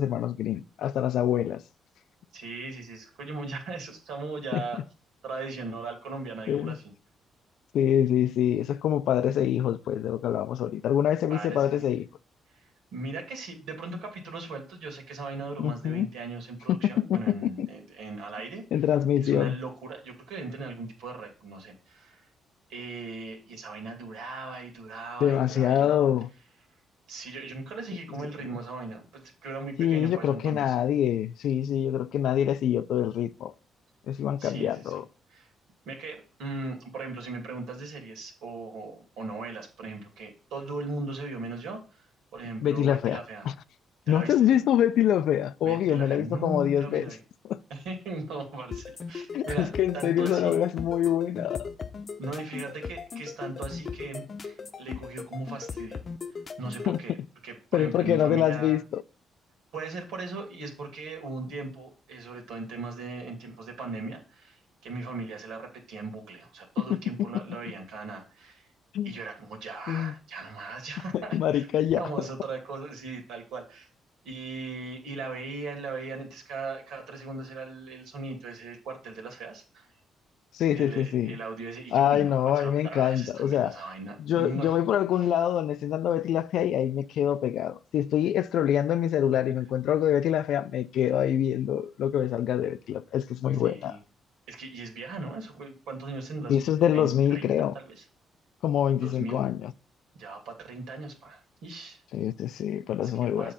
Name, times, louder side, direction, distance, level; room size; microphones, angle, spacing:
voice 1, 0.0-1.6 4.5-4.6 6.5-6.8 7.7-12.1 15.6-16.1 16.7-17.7 18.7-19.6 25.2-26.3 29.8-33.5 34.1-35.0 42.6-43.2 44.1-47.0 47.5-47.6 49.3-51.7 56.9-57.0 57.7-59.0 68.9-69.2 69.9-70.1 71.1-72.3 80.5-81.4 81.9-83.8 84.2-94.0 96.5-97.7 98.6-99.7 102.1-103.5, left 10 dB, 75° left, 0.4 m, -25 dB
voice 2, 2.3-4.8 5.2-6.9 11.3-11.9 12.5-18.6 19.2-22.3 22.7-25.9 27.1-30.7 34.4-35.0 35.3-35.5 35.9-42.1 42.3-43.5 44.1-44.6 45.6-47.2 47.7-50.5 52.2-56.0 56.6-57.2 57.4-58.8 59.7-68.7 69.0-71.7 72.0-73.9 74.2-79.9 80.8-82.3 82.5-84.7 85.2-85.3 93.6-94.0 94.5-96.7 96.9-98.0 99.0-99.4 100.2-102.0 103.0-103.1 103.4-103.5, right 3 dB, 85° right, 2.4 m, -38 dB
sound 1, 48.7-57.0, left 5 dB, 40° left, 0.7 m, -38 dB
7.6 x 3.8 x 5.5 m
cardioid pair, 90°, 0 cm